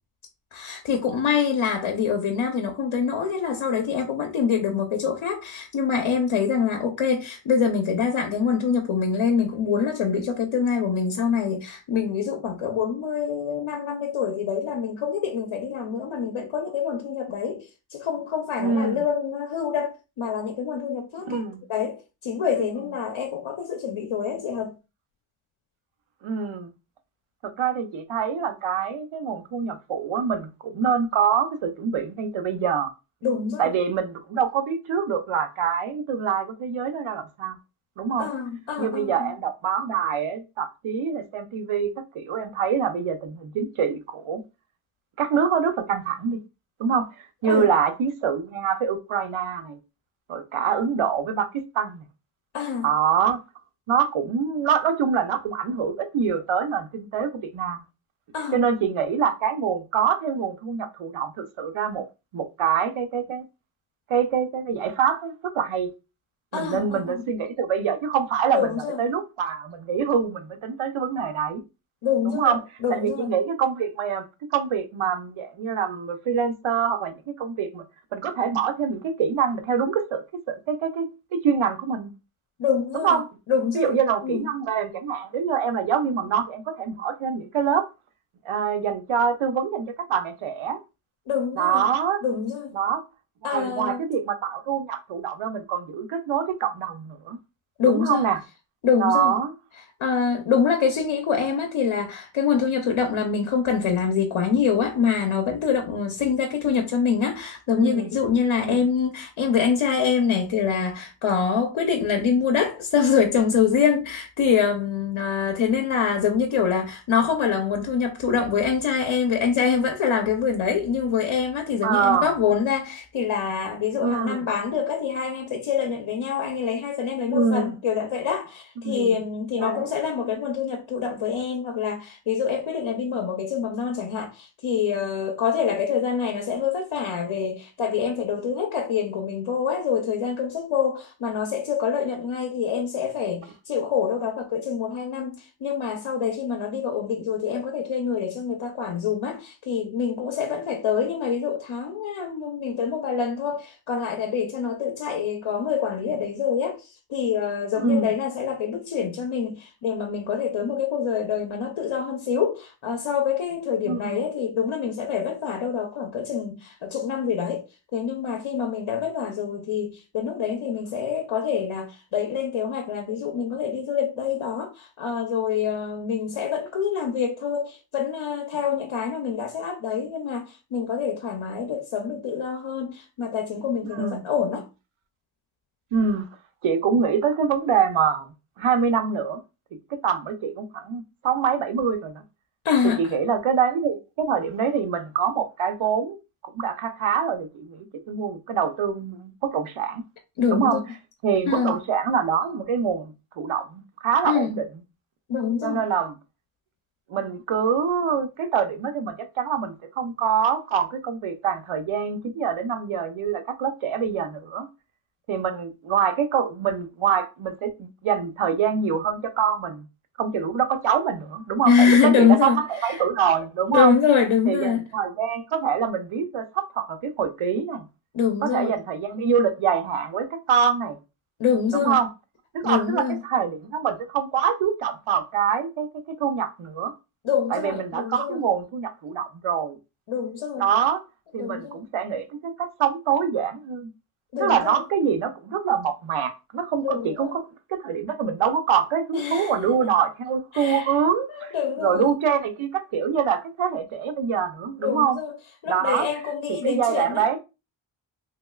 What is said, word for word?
Thì cũng may là tại vì ở Việt Nam thì nó không tới nỗi, thế là sau đấy thì em cũng vẫn tìm việc được một cái chỗ khác. Nhưng mà em thấy rằng là, ô kê, bây giờ mình phải đa dạng cái nguồn thu nhập của mình lên, mình cũng muốn là chuẩn bị cho cái tương lai của mình sau này. Mình ví dụ khoảng cỡ bốn mươi lăm, năm mươi tuổi gì đấy là mình không nhất định mình phải đi làm nữa, mà mình vẫn có những cái nguồn thu nhập đấy, chứ không không phải nó là Ừm. lương, ơ, hưu đâu, mà là những cái nguồn thu nhập khác á. Ừm. Đấy, chính bởi thế nên là em cũng có cái sự chuẩn bị rồi ấy, chị Hồng. Ừm. Thật ra thì chị thấy là cái cái nguồn thu nhập phụ á, mình cũng nên có cái sự chuẩn bị ngay từ bây giờ. Đúng Tại vậy. vì mình cũng đâu có biết trước được là cái tương lai của thế giới nó ra làm sao, đúng Ờ, không? ờ, Như ờ, bây giờ ờ. em đọc báo đài á, tạp chí hay xem ti vi các kiểu, em thấy là bây giờ tình hình chính trị của các nước nó rất là căng thẳng đi, đúng không? Ờ, Như là chiến sự Nga với Ukraine này, rồi cả Ấn Độ với Pakistan này. à, Đó, nó cũng nó nói chung là nó cũng ảnh hưởng ít nhiều tới nền kinh tế của Việt Nam. ờ, Cho nên chị nghĩ là cái nguồn có thêm nguồn thu nhập thụ động thực sự ra một một cái cái cái cái cái cái cái, cái giải pháp rất là hay. ờ, Mình nên ờ, mình nên suy nghĩ từ bây giờ chứ không phải là mình đúng đợi rồi, tới lúc mà mình nghỉ hưu mình mới tính tới cái vấn đề đấy, đúng đúng rồi, không? Tại đúng vì chị rồi. nghĩ cái công việc mà cái công việc mà dạng như là freelancer hoặc là những cái công việc mà mình có thể mở thêm những cái kỹ năng mà theo đúng cái sự cái sự cái cái cái cái chuyên ngành của mình, Đúng đúng rồi, không? đúng Ví dụ rồi. như là kỹ Ừm, năng mềm chẳng hạn, nếu như em là giáo viên mầm non thì em có thể mở thêm những cái lớp à, dành cho tư vấn dành cho các bà mẹ trẻ. đúng rồi, Đó, đúng rồi. đó. Ngoài À, ngoài cái việc mà tạo thu nhập thụ động ra mình còn giữ kết nối với cộng đồng nữa, đúng đúng rồi, không nè? đúng rồi. Đó. Ờ, đúng là cái suy nghĩ của em á, thì là cái nguồn thu nhập thụ động là mình không cần phải làm gì quá nhiều á, mà nó vẫn tự động, ờ, sinh ra cái thu nhập cho mình á. Giống như ví dụ như là em em với anh trai em này thì là có quyết định là đi mua đất xong rồi trồng sầu riêng. Thì, ờm, ờ, thế nên là giống như, kiểu là, nó không phải là nguồn thu nhập thụ động với anh trai em, với anh trai em vẫn phải làm cái vườn đấy. Nhưng với em á, thì giống như em Ờ. góp vốn ra, thì là ví dụ hàng năm Ừm. bán được á, thì hai anh em sẽ chia lợi nhuận với nhau, anh ấy lấy hai phần, em lấy một phần, Ừm. kiểu dạng vậy đó. Thì, Ừm. thì nó cũng Đấy. sẽ là một cái nguồn thu nhập thụ động với em. Hoặc là ví dụ em quyết định là đi mở một cái trường mầm non chẳng hạn, thì, ờ, có thể là cái thời gian này nó sẽ hơi vất vả về tại vì em phải đầu tư hết cả tiền của mình vô ấy, rồi thời gian công sức vô, mà nó sẽ chưa có lợi nhuận ngay thì em sẽ phải chịu khổ đâu đó khoảng cỡ chừng một hai năm. Nhưng mà sau đấy khi mà nó đi vào ổn định rồi thì em có thể thuê người để cho người ta quản giùm á, thì mình cũng sẽ vẫn phải tới, nhưng mà ví dụ tháng, a, mình tới một vài lần thôi, còn lại là để cho nó tự chạy, có người quản lý ở đấy rồi á. Thì, ờ, giống như đấy Ừm. là sẽ là cái bước chuyển cho mình để mà mình có thể tới một cái cuộc đời đời mà nó tự do hơn xíu. Ờ, so với cái thời điểm này Ừm. ấy, thì đúng là mình sẽ phải vất vả đâu đó khoảng cỡ chừng, ờ, chục năm gì đấy. Thế nhưng mà khi mà mình đã vất vả rồi thì đến lúc đấy thì mình sẽ có thể là đấy, lên kế hoạch là ví dụ mình có thể đi du lịch đây đó, ờ, rồi, ờ, mình sẽ vẫn cứ làm việc thôi, vẫn, a, theo những cái mà mình đã set up đấy, nhưng mà mình có thể thoải mái được, sống được tự do hơn, mà tài chính của mình thì nó vẫn Ừm. ổn á. Ừm. Chị cũng nghĩ tới cái vấn đề mà hai mươi năm nữa thì cái tầm của chị cũng khoảng sáu mấy bảy mươi rồi đó. Thì chị À, nghĩ là cái đấy thì cái thời điểm đấy thì mình có một cái vốn cũng đã khá khá rồi thì chị nghĩ chị sẽ mua một cái đầu tư bất động sản, đúng đúng không? rồi. Thì bất động À, sản là đó là một cái nguồn thụ động khá là ổn ừm, định. đúng Cho rồi. nên là mình cứ cái thời điểm đó thì mình chắc chắn là mình sẽ không có còn cái công việc toàn thời gian chín giờ đến năm giờ như là các lớp trẻ bây giờ nữa. Thì mình ngoài cái câu mình ngoài mình sẽ dành thời gian nhiều hơn cho con mình, không chừng lúc đó có cháu mình nữa, đúng không? Tại lúc đó chị Đúng đã sáu rồi, mấy bảy mấy tuổi rồi, đúng không? đúng rồi, đúng Thì rồi, dành thời gian có thể là mình viết sách hoặc là viết hồi ký này, đúng có thể rồi, dành thời gian đi du lịch dài hạn với các con này, đúng đúng rồi, không? Tức là tức đúng là rồi, cái thời điểm đó mình sẽ không quá chú trọng vào cái cái cái cái thu nhập nữa, đúng tại vì rồi, mình đã đúng có cái rồi, nguồn thu nhập thụ động rồi. đúng rồi, Đó, thì đúng mình rồi, cũng sẽ nghĩ đến cái cách sống tối giản hơn. Tức đúng là rồi, nó cái gì nó cũng rất là mộc mạc, nó không có chị đúng không rồi, có cái thời điểm đó thì mình đâu có còn cái hứng thú mà đua đòi theo xu hướng đúng rồi rồi, đu trend này kia các kiểu như là cái thế hệ trẻ bây giờ nữa, đúng đúng không? rồi. Lúc đấy Đó, em cũng thì nghĩ cái đến giai chuyện đoạn á. đấy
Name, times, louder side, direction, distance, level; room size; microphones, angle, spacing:
voice 1, 0.5-17.7 17.9-21.4 21.7-24.7 33.2-33.7 38.2-39.3 47.4-47.7 52.5-52.9 58.3-58.6 66.5-67.2 68.5-69.0 72.0-72.6 72.8-73.3 82.6-83.2 83.5-84.4 91.3-91.8 92.2-92.7 93.4-94.0 97.8-98.3 98.8-99.3 100.0-167.6 167.9-184.7 192.6-193.0 200.4-200.8 201.5-201.8 204.3-204.5 205.3-205.8 221.7-223.0 223.7-224.8 228.1-228.7 231.4-232.0 232.6-233.2 237.2-238.4 240.1-240.7 241.4-241.8 244.3-244.8 246.8-247.4 249.1-249.9 250.5-250.9 251.5-252.1 254.8-255.3 255.6-257.2, left 7 dB, 80° left, 0.7 m, -25 dB
voice 2, 18.6-19.1 21.3-21.6 22.6-22.7 26.2-26.7 27.4-32.9 33.6-37.6 38.0-38.3 38.8-41.9 42.1-44.4 45.2-46.4 46.8-47.1 47.4-49.8 50.3-51.5 51.7-52.0 52.8-53.4 53.9-57.8 58.5-62.1 62.3-63.4 64.1-65.9 66.5-71.6 72.2-72.6 72.9-74.3 74.5-77.8 78.1-80.2 80.5-82.1 82.9-83.3 83.7-87.9 88.4-90.8 91.5-92.2 92.7-93.0 93.4-97.4 97.8-98.4 99.0-99.5 107.7-108.1 108.6-108.8 121.8-122.3 124.0-124.5 127.3-127.7 128.8-129.2 129.6-129.9 157.8-158.1 163.9-164.2 183.9-184.2 185.9-186.3 186.6-189.4 190.0-192.2 192.8-196.2 196.4-200.0 200.5-200.8 201.2-204.7 205.6-206.2 207.1-214.7 215.3-219.8 220.2-224.0 224.5-227.9 228.4-231.0 231.7-232.1 232.5-236.9 237.5-239.8 240.6-241.0 241.3-243.9 244.4-247.4 247.7-255.2 255.7-256.1 256.5-257.4, right 7 dB, 85° right, 0.7 m, -25 dB
3.3 x 3.1 x 2.3 m
wide cardioid pair, 80°, 47 cm